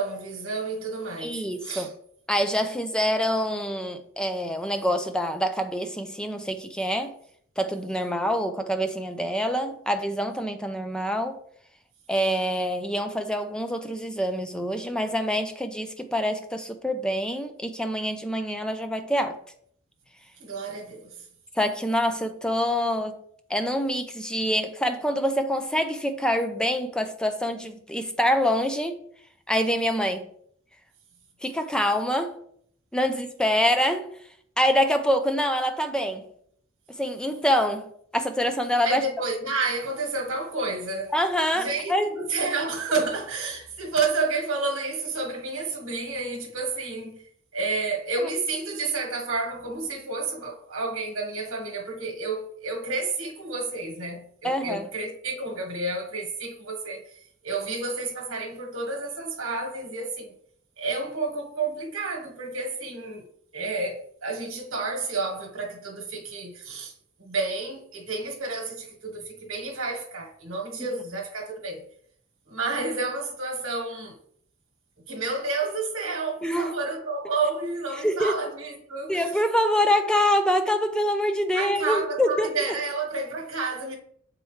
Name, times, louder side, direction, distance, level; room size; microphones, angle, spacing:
voice 1, 0.0-1.9 20.4-21.2 38.8-41.1 41.5-47.2 47.5-60.3 60.8-63.3 63.5-66.9 67.2-71.9 72.5-74.2 75.1-79.3 81.5-84.0, right 3 dB, 75° right, 1.4 m, -30 dB
voice 2, 1.2-1.9 2.3-7.2 7.6-11.4 12.1-19.4 21.6-23.2 23.5-29.0 29.5-30.3 31.4-32.4 32.9-34.1 34.6-36.2 37.0-39.0 41.1-42.2 54.4-54.9 76.4-76.7 78.0-78.3 79.1-82.5, equal, 5° left, 0.5 m, -25 dB
6.6 x 4.6 x 3.2 m
head